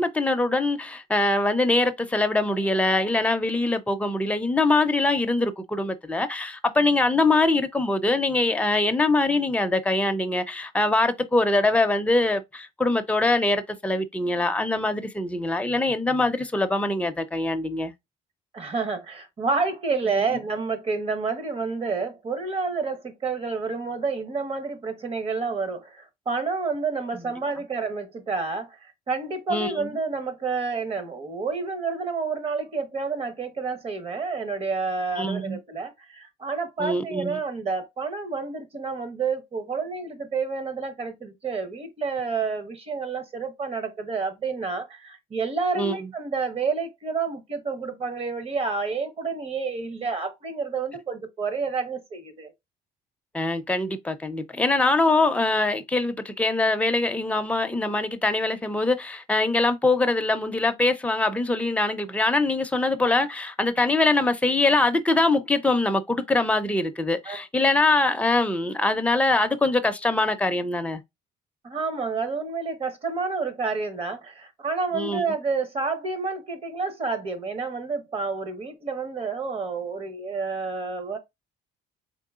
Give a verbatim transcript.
குடும்பத்தினருடன் அ வந்து நேரத்த செலவிட முடியல, இல்லன்னா வெளியில போக முடியல. இந்த மாதிரிலாம் இருந்திருக்கும் குடும்பத்துல. அப்ப நீங்க அந்த மாரி இருக்கும்போது, நீங்க அ என்ன மாரி நீங்க அத கையாண்டீங்க? அ வாரத்துக்கு ஒரு தடவ வந்து குடும்பத்தோட நேரத்த செலவிட்டீங்களா? அந்த மாதிரி செஞ்சீங்களா? இல்லன்னா எந்த மாதிரி சுலபமா நீங்க அத கையாண்டீங்க? வாழ்க்கையில ம். நமக்கு இந்த மாதிரி வந்து பொருளாதார சிக்கல்கள் வரும்போது தான் இந்த மாதிரி பிரச்சனைகள்லாம் வரும். பணம் வந்து நம்ம கண்டிப்பா. சம்பாதிக்க ஆரம்பிச்சுட்டா, கண்டிப்பாவே ம். வந்து நமக்கு என்ன ஓய்வுங்கிறது நம்ம ஒரு நாளைக்கு எப்பயாவது நான் கேட்க தான் செய்வேன், என்னுடைய ம். அலுவலகத்துல. ஆனா ம். பார்த்தீங்கன்னா, ம். அந்த பணம் வந்துருச்சுன்னா வந்து கு குழந்தைங்களுக்கு தேவையானதெல்லாம் கிடைச்சிருச்சு, வீட்ல விஷயங்கள்லாம் சிறப்பா நடக்குது அப்டின்னா, எல்லாருமே ம். அந்த வேலைக்கு தான் முக்கியத்துவம் குடுப்பாங்களே ஒழிய, "என் கூட நீ ஏன் இல்ல?" அப்படிங்கிறத வந்து கொஞ்சம் குறையதாங்க செய்யுது. அ கண்டிப்பா, கண்டிப்பா. ஏன்னா நானும் அ கேள்விப்பட்டுருக்கேன். இந்த வேலைக எங்க அம்மா இந்த மாணிக்கு தனி வேலை செய்யும்போது, அ இங்கலாம் போகறதில்ல, முந்திலாம் பேசுவாங்க அப்படின்னு சொல்லி நானும் கேள்விப்பட்டேன். ஆனா நீங்க சொன்னது போல, அந்த தனி வேலை நம்ம செய்யல, அதுக்கு தான் முக்கியத்துவம் நம்ம குடுக்குற மாதிரி இருக்குது. இல்லன்னா அம் அதனால அது கொஞ்சம் கஷ்டமான காரியம் தானே! ஆமாங்க. அது உண்மையிலேயே கஷ்டமான ஒரு காரியம் தான். ஆனா வந்து ம். அது சாத்தியமான்னு கேட்டீங்கன்னா, சாத்தியம். ஏன்னா வந்து ப ஒரு வீட்ல வந்து ஒ ஒரு அ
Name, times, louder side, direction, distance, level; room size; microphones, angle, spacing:
voice 1, 0.0-17.9 27.1-27.2 29.5-30.0 35.2-35.6 36.8-37.4 45.8-46.1 53.3-71.0 74.9-75.2, left 2 dB, 10° left, 0.5 m, -23 dB
voice 2, 18.5-52.5 67.3-67.4 71.6-81.2, right 4 dB, 35° right, 1.0 m, -29 dB
3.7 x 3.6 x 2.4 m
cardioid pair, 110°, 17 cm